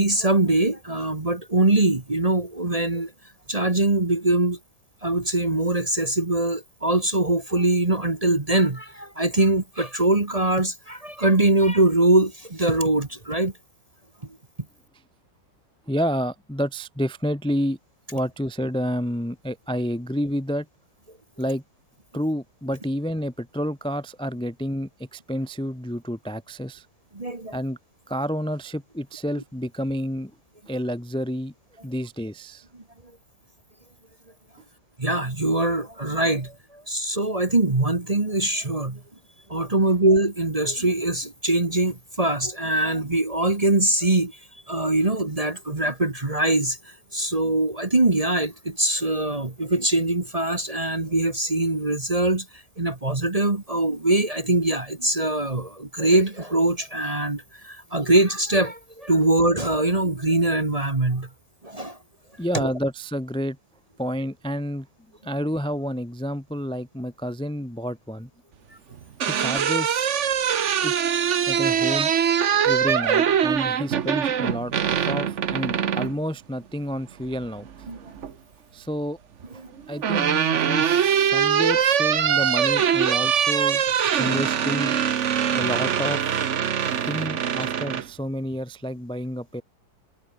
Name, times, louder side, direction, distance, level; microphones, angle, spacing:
voice 1, 0.0-3.1 3.5-4.6 5.0-13.5 27.1-27.5 35.0-36.5 36.9-39.0 39.5-44.4 44.7-46.8 47.1-61.3 61.6-62.0 62.5-62.7 77.9-78.0, right 2 dB, 20° right, 1.4 m, -22 dB
voice 2, 15.9-17.8 18.1-20.7 21.4-21.6 22.1-26.9 27.5-27.8 28.1-30.3 30.7-31.5 31.8-32.6 36.7-36.8 62.4-63.6 64.0-64.9 65.2-68.3 69.2-70.1 70.8-70.9 71.4-72.1 72.6-74.7 75.0-77.7 78.7-79.2 79.5-83.8 84.2-85.0 85.5-86.5 87.1-89.6, equal, 5° left, 1.1 m, -29 dB
sound 1, 68.9-76.1 77.6-78.3 79.5-88.1, right 8 dB, 45° right, 1.1 m, -23 dB
omnidirectional pair, 2.1 m